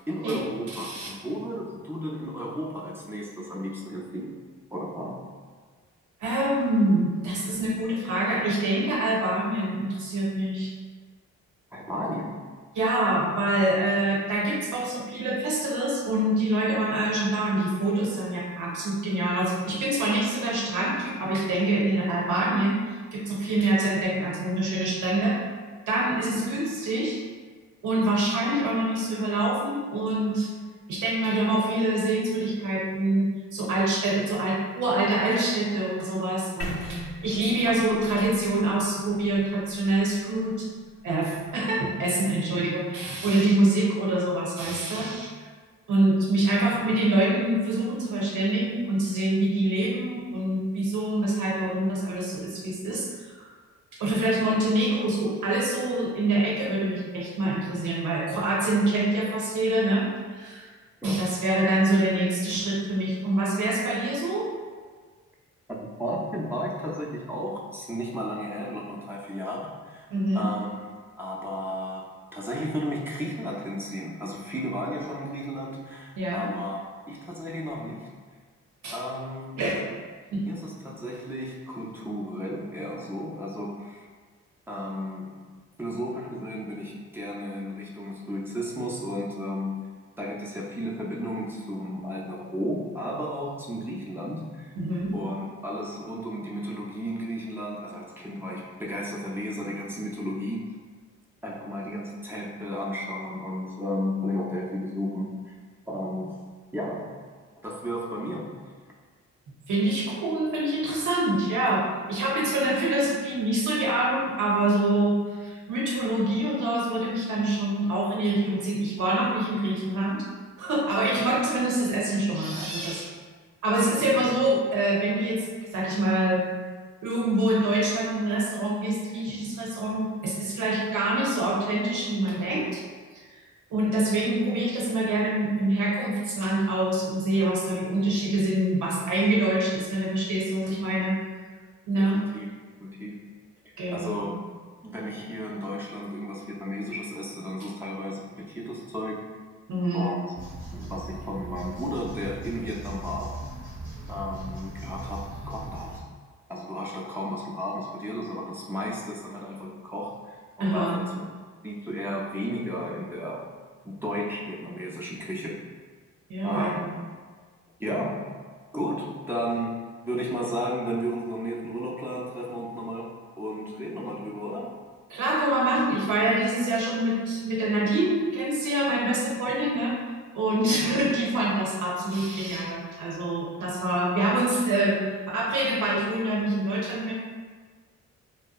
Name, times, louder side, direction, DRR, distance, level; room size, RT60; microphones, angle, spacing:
voice 1, 0.1-4.3 4.7-5.3 7.2-7.4 11.7-12.3 37.7-37.8 46.8-46.9 61.0-61.2 66.0-70.1 70.3-76.8 77.1-78.1 78.9-79.6 80.5-84.1 84.7-85.5 85.8-89.9 90.2-94.7 95.1-100.7 101.4-105.5 105.9-106.4 106.7-107.2 107.6-108.5 124.0-124.2 141.9-142.5 142.8-143.3 143.9-144.4 144.8-149.2 149.9-153.3 154.1-156.0 156.5-161.2 161.6-163.4 163.8-165.6 166.4-166.9 167.8-168.4 168.7-169.8 170.1-173.1 173.4-174.7 180.7-180.9, equal, 10° right, -4 dB, 0.5 m, -33 dB
voice 2, 0.7-1.1 6.2-10.7 12.7-22.8 23.1-25.4 25.9-27.2 27.8-30.5 30.9-40.7 41.0-45.3 45.9-53.1 53.4-53.5 54.0-60.6 61.0-64.5 70.1-70.5 76.2-76.5 78.8-79.0 79.6-79.9 80.3-80.4 94.8-95.1 109.7-111.8 112.1-120.2 120.6-123.1 123.6-125.5 125.7-126.4 127.0-132.8 133.7-141.1 141.9-142.2 143.8-144.3 149.7-150.1 160.6-161.0 166.3-166.7 175.1-180.0 180.3-185.0 185.3-187.1, right 1 dB, 85° right, -4 dB, 0.7 m, -25 dB
sound 1, 36.6-40.6, left 1 dB, 45° left, 0.6 m, -39 dB
sound 2, 150.4-156.0, right 2 dB, 30° right, 0.9 m, -39 dB
2.6 x 2.0 x 2.3 m, 1.5 s
cardioid pair, 70°, 30 cm